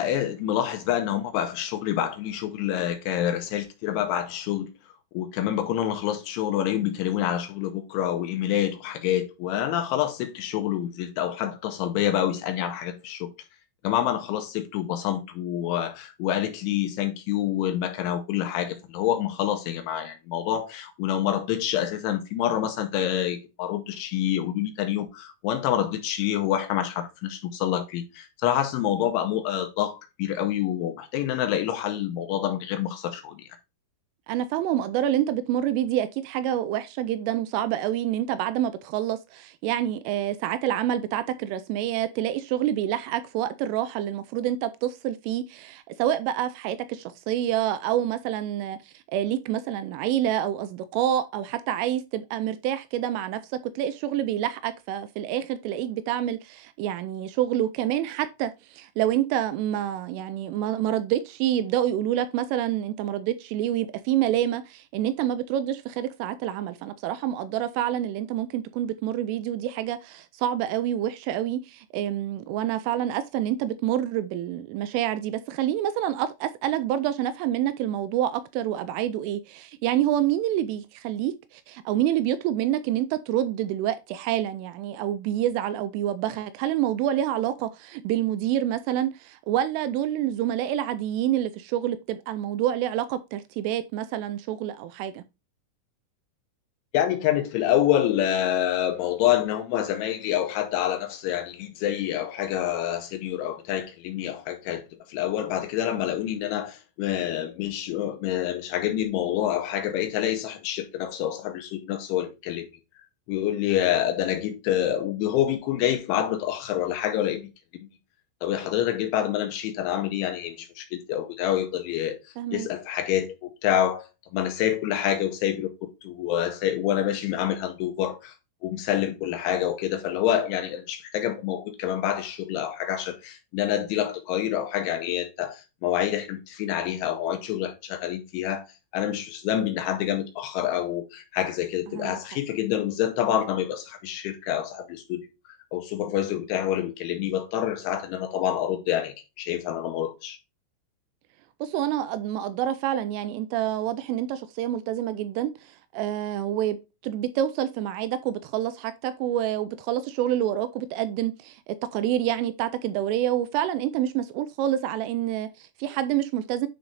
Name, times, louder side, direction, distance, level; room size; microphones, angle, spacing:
voice 1, 0.0-4.7 5.1-13.3 13.8-33.5 96.9-104.8 105.1-112.7 113.3-117.9 118.4-122.2 122.5-124.1 124.3-125.7 126.0-128.3 128.6-138.6 138.9-145.2 145.7-150.4, left 11 dB, 80° left, 3.0 m, -27 dB
voice 2, 34.3-53.4 53.8-95.2 122.4-122.7 141.9-142.2 151.6-156.8 157.0-166.7, right 11 dB, 85° right, 2.9 m, -27 dB
10.0 x 3.4 x 3.9 m
omnidirectional pair, 5.9 m